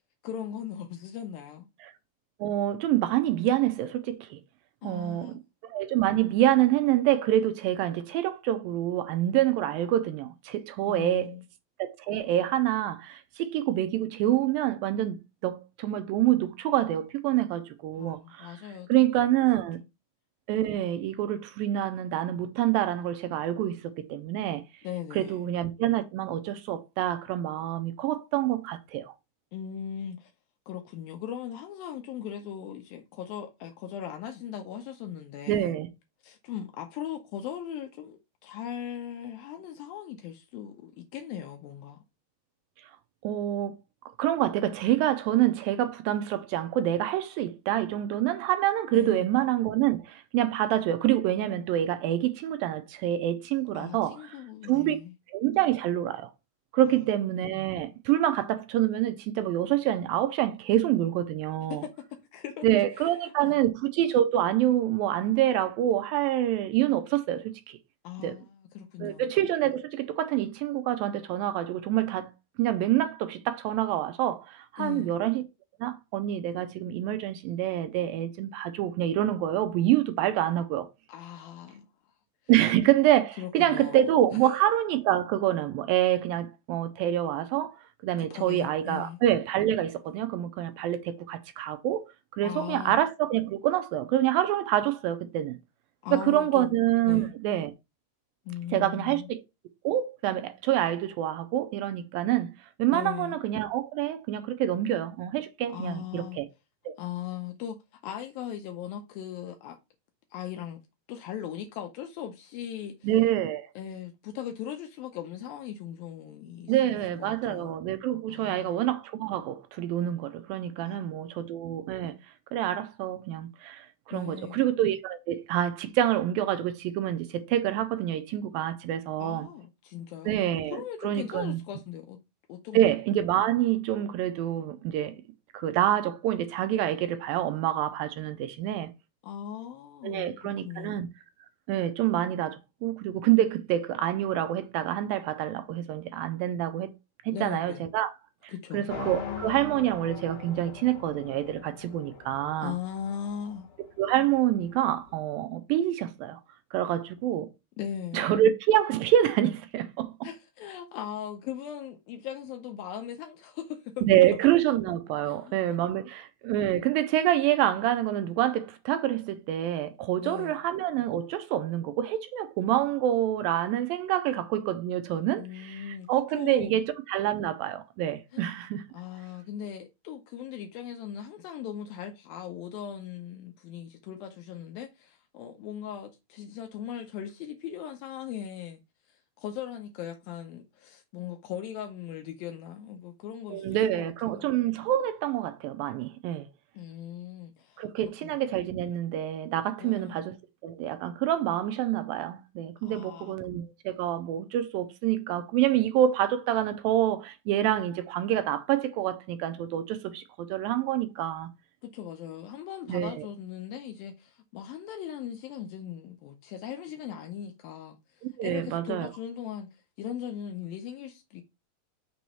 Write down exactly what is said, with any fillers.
그런 건 없으셨나요? 어 좀 많이 미안했어요 솔직히. 어 아. 네 좀 많이 미안은 했는데 그래도 제가 인제 체력적으로 안 되는 걸 알거든요. 제 저 애 음. 진짜 제 애 하나 씻기고 먹이고 재우면 완전 넋 정말 너무 녹초가 돼요 피곤해 가지고. 아 맞아요. 진짜 그럴 수 있죠. 그러니까는 예 이거를 둘 이나는 나는 못한다라는 걸 제가 알고 있었기 때문에 그래도 네네. 그냥 '미안하지만 어쩔 수 없다.' 그런 마음이 컸던 것 같아요. 음 그렇군요. 그러면 항상 좀 그래도 이제 거절 아니 거절을 안 하신다고 하셨었는데 네. 좀 앞으로도 거절을 좀 잘하는 상황이 될 수 있겠네요 뭔가. 어 그 그런 것 같아요. 그러니까 제가 저는 제가 부담스럽지 않고 '내가 할 수 있다.' 이 정도는 하면은 그래도 네. 웬만한 거는 그냥 받아줘요. 그리고 왜냐하면 또 애가 애기 친구잖아요. 제 애 아 친구라서 친구 둘 이 네. 굉장히 잘 놀아요. 그렇기 아. 때문에 둘 만 갖다 붙여 놓으면은 진짜 뭐 여섯 시간 아홉 시간 계속 놀거든요. 그렇게 네 아. 그러니까는 굳이 저도 "아니요. 뭐 안 돼."라고 할 이유는 없었어요 솔직히. 네. 아 네 그렇군요. 며칠 전에도 솔직히 똑같은 이 친구가 저한테 전화 가지고 정말 다 그냥 맥락도 없이 딱 전화가 와서 한 네. 열한 시쯤이었나 "언니 내가 지금 emergency인데 내 애 좀 봐 줘." 그냥 이러는 거예요. 뭐 이유도 말도 안 하고요. 아. 네 근데 그냥 그렇군요. 그때도 뭐 하루니까 그거는 뭐 애 그냥 어 데려와서 그다음에 저희 급하게 아이가 네. 예 발레가 있었거든요. 그러면 그냥 발레 데리고 같이 가고 그래서 그냥 아. "알았어." 그냥 그러고 끊었어요. 그리고 그냥 하루 종일 봐 줬어요 그때는. 그러니까 아우 그런 또 거는 네. 네. 제가 그냥 할 수 음. 있고 그다음에 저희 아이도 좋아하고 이러니까는 웬만한 네. 거는 그냥 "어 그래." 그냥 그렇게 넘겨요. "어 해 줄게." 그냥 아. 이렇게. 네. 아 또 아이가 이제 워낙 그 아 아이랑 또 잘 노니까 어쩔 수 없이 네. 예 부탁을 들어줄 수밖에 없는 상황이 종종 있으실 네 것 같아요. 맞아요. 네 그리고 저희 아이가 아. 워낙 좋아하고 둘 이 노는 거를. 그러니까는 아. 뭐 저도 예 "그래 알았어." 그냥 그런 거죠. 네. 그리고 또 얘가 이제 아 직장을 옮겨 가지고 지금은 이제 재택을 하거든요 이 친구가 집에서. 아 진짜요? 네 그러면 좀 그러니깐 괜찮아졌을 것 같은데 어 어떤 네 인제 많이 좀 그래도 인제 그 나아졌고 인제 자기가 아기를 봐요 엄마가 봐 주는 대신에. 아 네 그렇군요. 그러니까는 예 좀 많이 나아졌고 그리고 근데 그때 그 아니요라고 했다가 한 달 봐 달라고 해서 인제 안 된다고 했 했잖아요 네네. 제가. 그쵸. 그래서 그 그 할머니랑 원래 제가 굉장히 친했거든요 애들을 같이 보니까. 아. 근데 그 할머니가 어 삐지셨어요. 그래 가지고 네. 저를 피하고 피해 다니세요. 아 그분 입장에서도 마음의 네 상처였나 그러셨나 봐요. 예 마음에 예 근데 제가 이해가 안 가는 거는 누구한테 부탁을 했을 때 거절을 네. 하면은 어쩔 수 없는 거고 해 주면 고마운 거라는 생각을 갖고 있거든요 저는. 음 어 근데 그쵸. 이게 좀 달랐나 봐요. 네. 아 근데 또 그분들 입장에서는 항상 너무 잘 봐 오던 분이 이제 돌봐 주셨는데 어 뭔가 진짜 정말 절실히 필요한 상황에 거절하니까 약간 뭔가 거리감을 느꼈나 어 뭐 그런 거이실 네 것 그런 거 같아요. 좀 서운했던 것 같아요 많이. 예. 음 그렇게 친하게 그렇군요. 잘 지냈는데 나 같으면은 봐 네. 줬을 텐데 약간 그런 마음이셨나 봐요. 네 근데 뭐 아. 그거는 제가 뭐 어쩔 수 없으니까. 왜냐면 이거 봐 줬다가는 더 얘랑 이제 관계가 나빠질 것 같으니까 저도 어쩔 수 없이 거절을 한 거니까. 그쵸. 맞아요. 한 번 받아 네. 줬는데 이제 뭐 한 달이라는 시간이 좀 뭐 진짜 짧은 시간이 아니니까 애를 네 계속 맞아요. 돌봐 주는 동안 이런저런 일이 생길 수도 있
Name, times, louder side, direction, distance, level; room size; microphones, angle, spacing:
voice 1, 0.2-1.7 4.8-5.4 10.9-11.4 18.0-19.5 24.8-25.5 29.5-30.3 30.7-35.7 36.2-42.0 48.9-49.3 53.7-55.1 56.9-57.0 61.7-63.7 68.0-69.3 74.8-75.1 81.1-81.9 82.6-82.7 83.4-84.1 88.2-89.2 92.4-93.0 96.0-96.8 97.0-97.3 98.5-99.3 102.9-103.4 105.7-106.4 107.0-107.8 108.0-109.8 110.3-110.8 111.1-113.1 113.8-117.8 118.3-118.8 120.8-121.0 124.1-124.6 129.2-132.2 132.5-132.9 139.2-141.0 147.3-147.8 148.5-148.9 152.6-153.7 157.8-158.3 160.2-164.2 165.3-165.6 170.2-170.6 175.4-176.1 176.3-176.8 178.3-178.5 178.9-188.8 189.1-194.5 196.7-198.5 199.8-200.2 202.8-203.4 211.8-221.4, left 10 dB, 80° left, 2.5 m, -39 dB
voice 2, 2.4-4.4 4.8-5.3 5.6-11.3 11.8-18.6 18.9-19.8 20.5-24.6 25.2-29.1 35.5-35.9 43.2-43.8 44.2-54.4 54.7-55.0 55.3-56.3 56.7-61.8 62.6-67.8 68.2-68.4 69.0-72.3 72.6-75.4 75.8-80.9 82.5-87.8 88.0-92.1 92.4-95.6 96.1-97.7 98.7-99.4 99.8-102.5 102.8-106.5 106.9-107.0 113.0-113.7 116.7-122.2 122.5-129.5 130.3-131.6 132.7-135.2 135.5-138.9 140.0-141.1 141.7-146.9 147.3-148.1 148.4-152.8 154.0-156.4 156.7-157.5 158.1-160.1 164.1-178.8 193.5-196.5 197.8-200.3 200.6-211.5 212.9-213.3 218.4-219.1, right 12 dB, 80° right, 2.3 m, -27 dB
sound 1, 148.9-155.0, left 4 dB, 45° left, 2.3 m, -41 dB
6.1 x 3.0 x 5.4 m
omnidirectional pair, 4.2 m